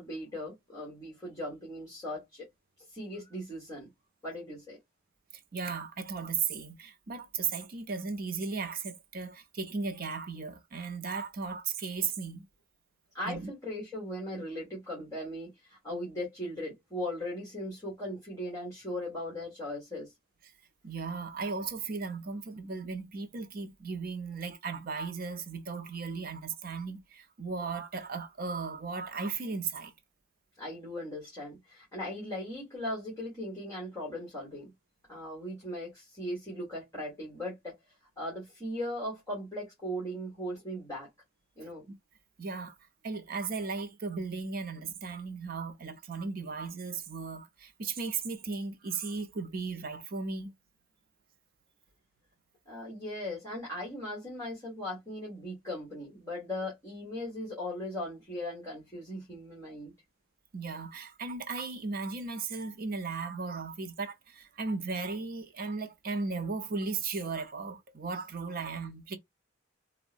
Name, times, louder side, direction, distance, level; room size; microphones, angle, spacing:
voice 1, 0.0-2.5 2.8-3.9 4.2-4.8 13.1-20.1 30.6-34.7 35.1-37.7 38.2-41.1 41.6-41.8 52.7-59.9, left 1 dB, 15° left, 1.4 m, -38 dB
voice 2, 5.5-12.4 13.3-13.5 20.8-29.9 42.4-42.8 43.0-50.5 60.5-69.2, right 4 dB, 45° right, 0.5 m, -36 dB
3.6 x 2.1 x 2.4 m
head